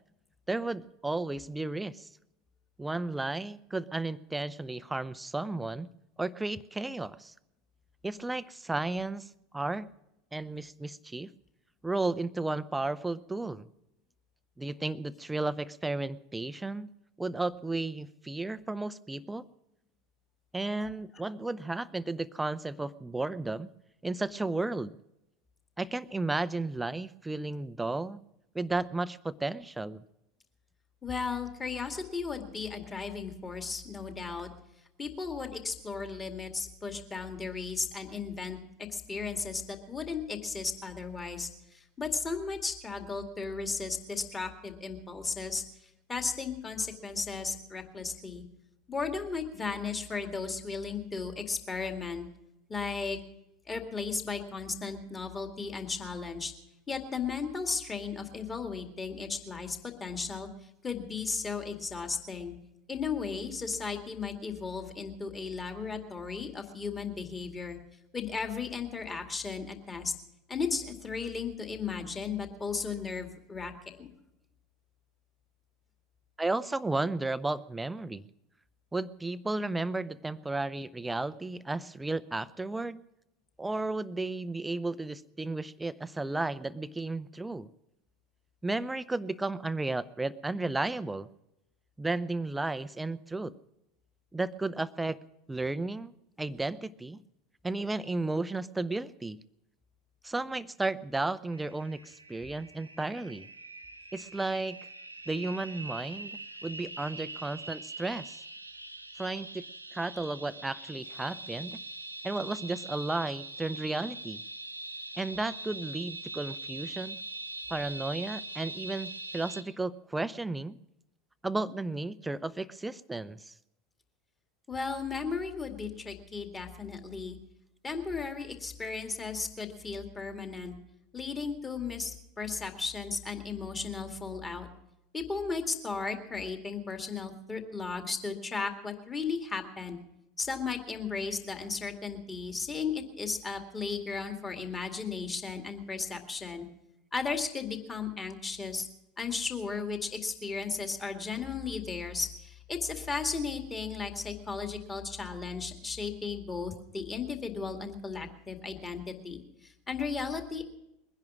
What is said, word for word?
There would always be risks. One lie could unintentionally harm someone or create chaos. It's like science, art, and mis- mischief rolled into one powerful tool. Do you think the thrill of experimentation would outweigh fear for most people? And what would happen to the concept of boredom in such a world? I can't imagine life feeling dull with that much potential. Well, curiosity would be a driving force, no doubt. People would explore limits, push boundaries, and invent experiences that wouldn't exist otherwise. But some might struggle to resist destructive impulses, testing consequences recklessly. Boredom might vanish for those willing to experiment, like replaced by constant novelty and challenge. Yet the mental strain of evaluating each life's potential could be so exhausting. In a way, society might evolve into a laboratory of human behavior, with every interaction a test. And it's thrilling to imagine, but also nerve wracking. I also wonder about memory. Would people remember the temporary reality as real afterward? Or would they be able to distinguish it as a lie that became true? Memory could become unreal, re- unreliable, blending lies and truth. That could affect learning, identity, and even emotional stability. Some might start doubting their own experience entirely. It's like the human mind would be under constant stress, trying to catalog what actually happened and what was just a lie turned reality. And that could lead to confusion, paranoia, and even philosophical questioning about the nature of existence. Well, memory would be tricky, definitely. Temporary experiences could feel permanent, leading to misperceptions and emotional fallout. People might start creating personal truth logs to track what really happened. Some might embrace the uncertainty, seeing it is a playground for imagination and perception. Others could become anxious, unsure which experiences are genuinely theirs. It's a fascinating, like psychological challenge shaping both the individual and collective identity. And reality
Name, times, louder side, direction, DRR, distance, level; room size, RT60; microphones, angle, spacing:
voice 1, 0.5-2.1 2.8-5.9 6.2-7.3 8.0-9.3 9.5-9.9 10.3-11.3 11.8-13.7 14.6-16.9 17.2-19.5 20.5-23.7 24.0-25.0 25.8-28.2 28.5-30.0 76.4-78.2 78.9-83.0 83.6-87.7 88.6-91.3 92.0-93.5 94.3-95.2 95.5-96.1 96.4-97.2 97.6-99.4 100.2-103.5 104.1-104.8 105.3-108.4 109.1-109.6 109.9-111.8 112.2-114.4 115.2-117.2 117.7-120.8 121.4-123.5, right 2 dB, 10° right, 17 dB, 0.6 m, -33 dB
voice 2, 31.0-34.5 35.0-45.6 46.1-48.4 48.9-52.3 52.7-53.2 53.7-56.5 56.9-60.5 60.8-62.5 62.9-67.8 68.1-70.1 70.5-74.1 124.7-127.4 127.8-130.8 131.1-134.7 135.1-140.0 140.4-146.7 147.1-148.9 149.2-160.6, left 4 dB, 20° left, 5 dB, 2.1 m, -35 dB
sound 1, 101.5-119.6, right 2 dB, 90° right, 1.0 m, -43 dB
21.5 x 10.5 x 6.1 m, 0.87 s
figure-of-eight pair, 75°, 0 cm